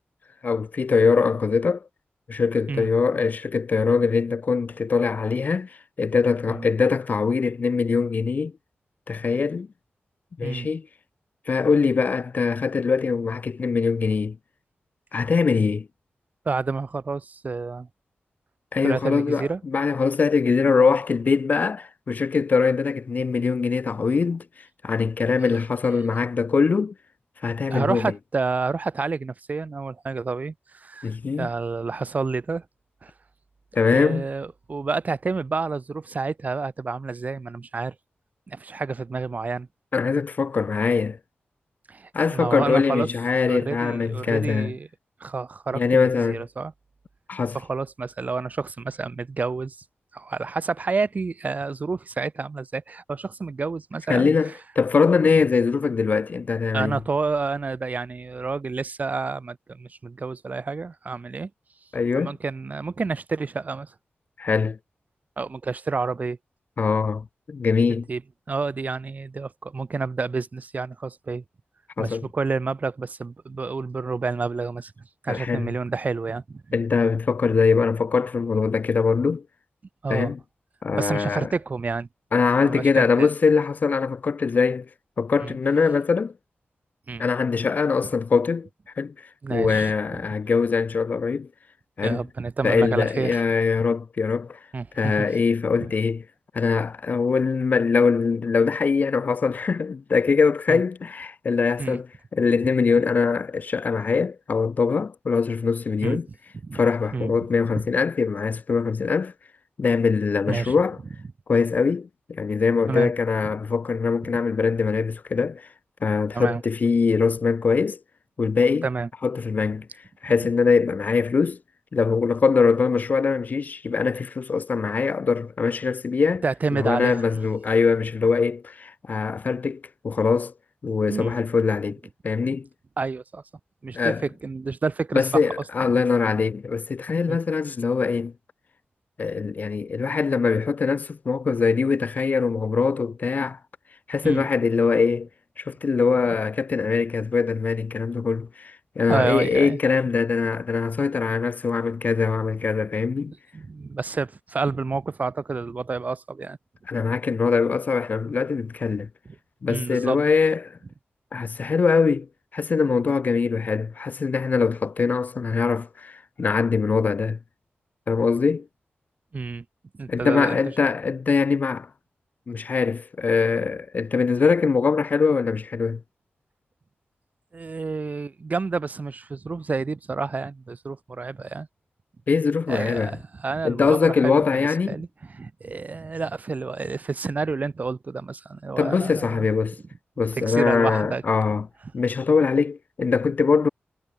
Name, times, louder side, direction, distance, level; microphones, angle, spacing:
voice 1, 0.4-1.8 2.3-8.5 9.1-9.7 10.4-10.9 11.5-14.4 15.1-15.9 18.7-24.5 24.8-26.9 27.4-28.1 31.0-31.5 33.7-34.3 39.9-41.2 42.1-44.7 45.7-46.4 47.3-47.6 54.1-57.0 61.9-62.4 64.4-64.8 66.8-68.1 72.0-72.2 75.3-75.7 76.7-79.4 80.1-80.4 80.8-81.5 82.3-84.9 85.2-86.3 87.2-88.7 89.0-89.1 89.5-91.5 92.0-92.2 92.6-94.6 95.0-96.2 96.5-102.1 102.3-106.3 106.7-109.3 109.8-111.0 111.5-115.7 116.0-118.0 118.4-118.9 119.2-119.9 120.2-121.6 121.9-126.4 126.7-130.5 130.8-132.7 133.9-134.2 135.1-138.3 139.2-143.6 144.1-145.3 145.6-153.3 156.9-159.1 159.6-160.8 161.3-162.3 162.5-167.4 168.1-168.7 170.1-171.9 172.5-176.0 182.3-183.2 183.6-185.0 188.8-189.8 190.2-191.7 191.9-193.7, left 5 dB, 45° left, 0.3 m, -22 dB
voice 2, 16.4-17.9 18.8-19.6 27.7-31.1 31.4-32.6 33.0-33.1 33.9-37.9 38.5-39.7 41.9-43.1 43.5-44.9 45.2-46.7 47.5-49.8 50.1-54.3 56.7-61.5 62.1-63.9 65.4-66.4 67.9-68.2 68.5-71.4 72.0-74.9 75.2-76.6 80.0-80.3 80.9-82.1 82.6-83.3 85.4-85.6 87.1-87.2 89.4-89.9 92.0-93.4 94.7-95.3 100.7-100.8 101.8-102.0 106.0-106.2 106.6-106.8 107.1-107.3 107.7-107.8 110.5-110.7 112.9-113.1 116.3-116.6 118.8-119.1 120.2-120.3 126.4-127.4 131.1-131.4 133.0-133.4 133.8-135.3 137.3-137.4 144.2-144.5 149.1-149.8 153.5-156.6 159.7-160.2 169.3-169.6 170.0-170.6 177.5-181.7 182.7-189.5 190.4-191.2, right 4 dB, 40° right, 1.3 m, -29 dB
wide cardioid pair, 115°, 4 cm